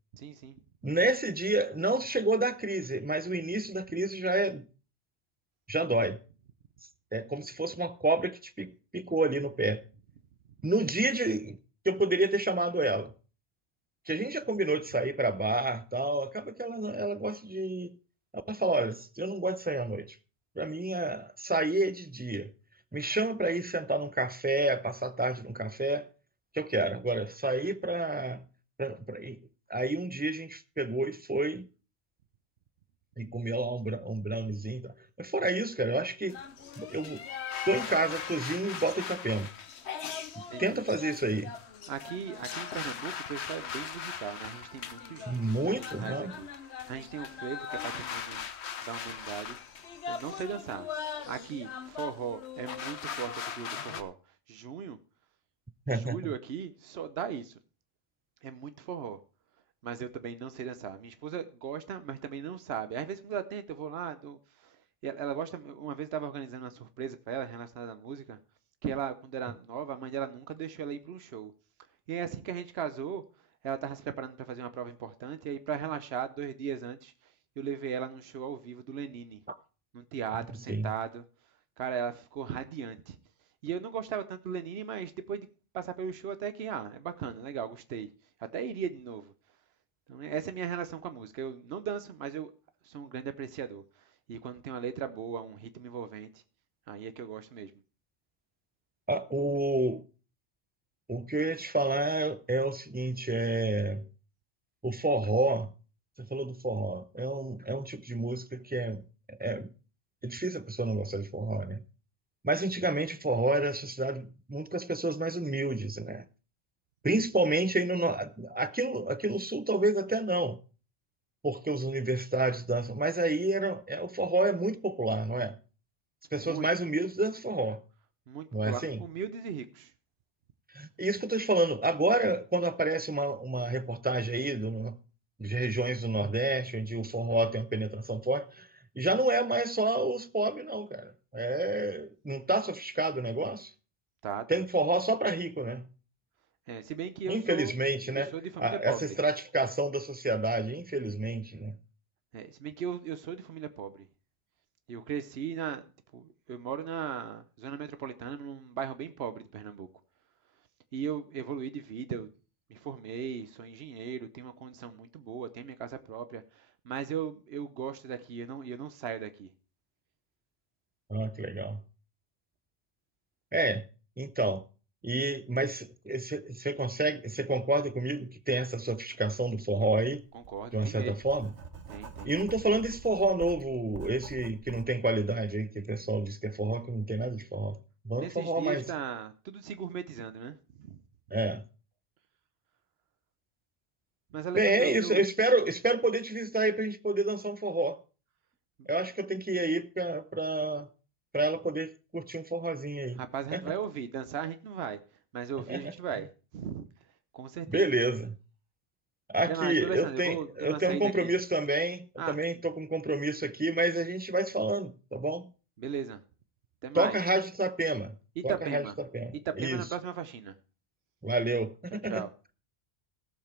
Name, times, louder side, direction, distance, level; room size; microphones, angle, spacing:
voice 1, 0.1-0.6 40.5-40.8 41.9-46.5 46.9-48.4 48.8-50.9 51.3-54.2 54.5-55.0 55.9-57.6 58.4-59.2 59.8-68.4 68.8-71.5 72.1-73.2 73.6-79.4 79.9-81.2 81.8-83.2 83.6-85.5 85.7-88.1 88.5-89.3 90.1-92.5 92.8-96.4 96.9-97.7 126.4-126.7 128.3-129.9 144.2-144.6 146.7-147.7 148.1-149.0 152.3-154.1 154.9-155.8 156.1-159.9 160.9-162.3 162.7-169.5 180.3-181.1 181.9-182.3 188.1-191.0 194.3-195.2 198.8-199.0 203.2-205.0 205.3-206.3 206.5-206.9 207.3-207.9 209.5-211.3 212.2-212.4 215.8-216.2 216.8-217.2 218.4-218.9 219.5-220.5 221.9-222.3, right 8 dB, 70° right, 1.0 m, -37 dB
voice 2, 0.8-4.6 5.7-6.2 7.1-9.8 10.6-11.6 11.8-13.1 14.1-18.0 18.5-20.2 20.6-22.5 22.9-26.0 26.5-28.4 28.8-29.4 29.7-31.7 33.2-36.4 36.8-37.2 37.7-39.5 40.6-41.5 45.3-46.3 55.9-56.2 80.7-80.9 99.1-100.0 101.1-104.1 104.8-105.7 106.2-109.0 109.3-109.7 110.2-111.8 112.4-116.2 117.0-120.6 121.4-125.6 126.3-127.8 128.5-129.0 130.7-135.0 135.4-138.7 139.0-143.7 144.5-145.9 147.3-148.3 148.6-151.8 171.1-171.8 173.5-173.8 174.2-174.6 175.0-180.2 180.7-181.5 182.2-187.8 188.0-188.8 191.3-191.6 194.5-198.0 198.9-200.9 201.3-203.2 203.5-203.6 205.7-205.8 207.7-208.4 209.3-215.4 216.9-218.2 218.4-218.8 219.1-219.8 221.2-222.2, right 2 dB, 15° right, 0.4 m, -29 dB
sound 1, 36.3-54.0, left 7 dB, 80° left, 1.1 m, -40 dB
Writing, 179.8-180.0 180.4-184.8, right 5 dB, 85° right, 1.4 m, -45 dB
17.0 x 7.0 x 4.4 m
omnidirectional pair, 1.1 m